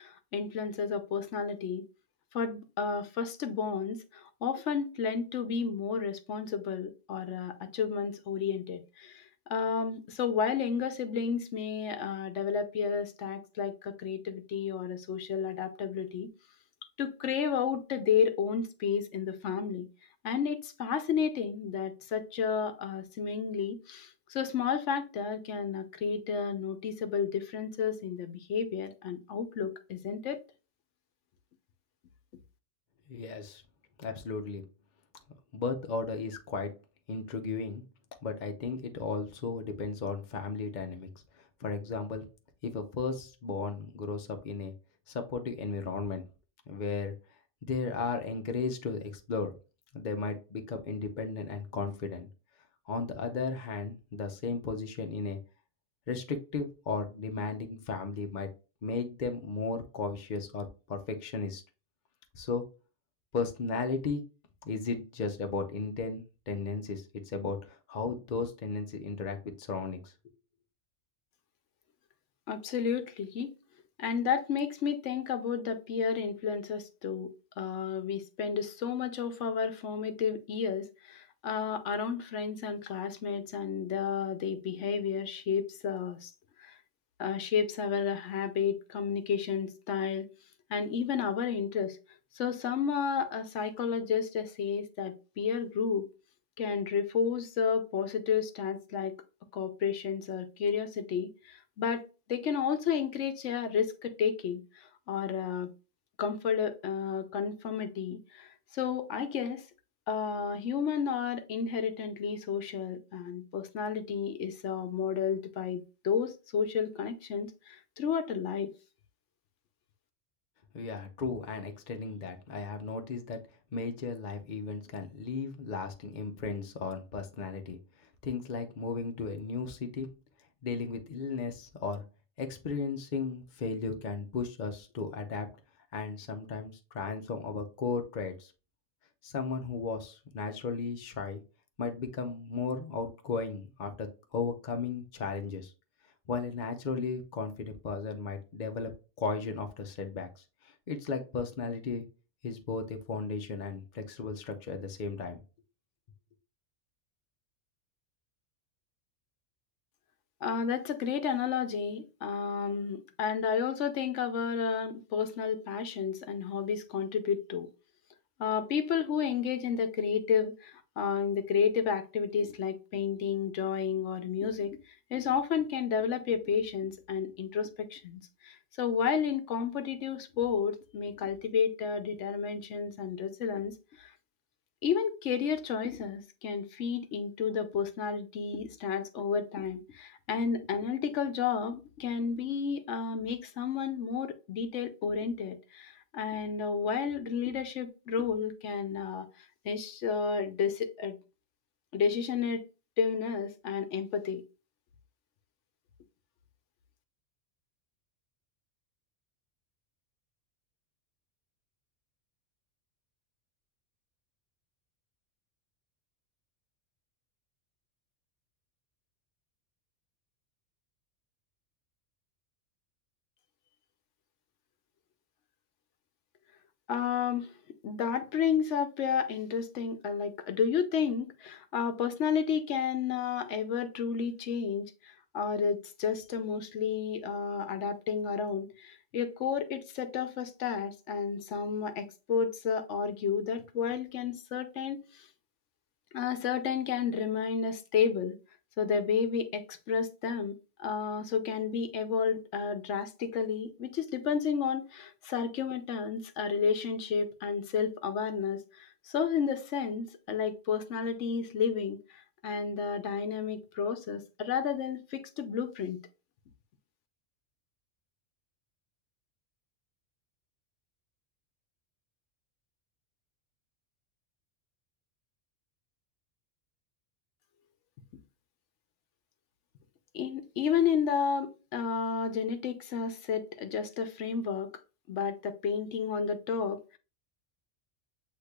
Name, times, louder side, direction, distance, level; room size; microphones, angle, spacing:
voice 1, 0.0-1.8 2.3-16.3 17.0-19.9 20.2-30.4 72.5-73.5 74.0-77.3 77.6-86.3 86.6-86.8 87.2-90.3 90.7-92.0 92.3-96.0 96.6-99.2 99.5-105.7 106.2-109.6 110.1-118.7 160.4-167.7 168.4-174.8 175.1-184.1 184.8-199.3 199.6-201.2 201.9-202.6 203.0-204.4 226.9-227.5 227.8-245.3 246.1-248.4 248.8-262.0 262.4-266.0 280.1-284.7 285.1-287.0, left 7 dB, 70° left, 1.0 m, -31 dB
voice 2, 33.1-33.6 34.0-34.6 35.5-36.7 37.1-37.8 38.2-41.1 41.4-42.2 42.6-44.7 45.1-46.2 46.7-47.2 47.6-49.5 49.9-52.3 52.9-55.4 56.1-58.5 58.8-61.6 62.3-62.7 63.3-64.2 64.6-70.3 120.7-123.4 123.7-127.8 128.2-130.1 130.6-132.0 132.4-135.5 135.9-138.5 139.2-141.4 141.8-145.7 146.3-148.9 149.2-150.3 150.9-152.0 152.4-155.4, left 4 dB, 45° left, 0.8 m, -35 dB
8.1 x 2.9 x 2.3 m
omnidirectional pair, 1.3 m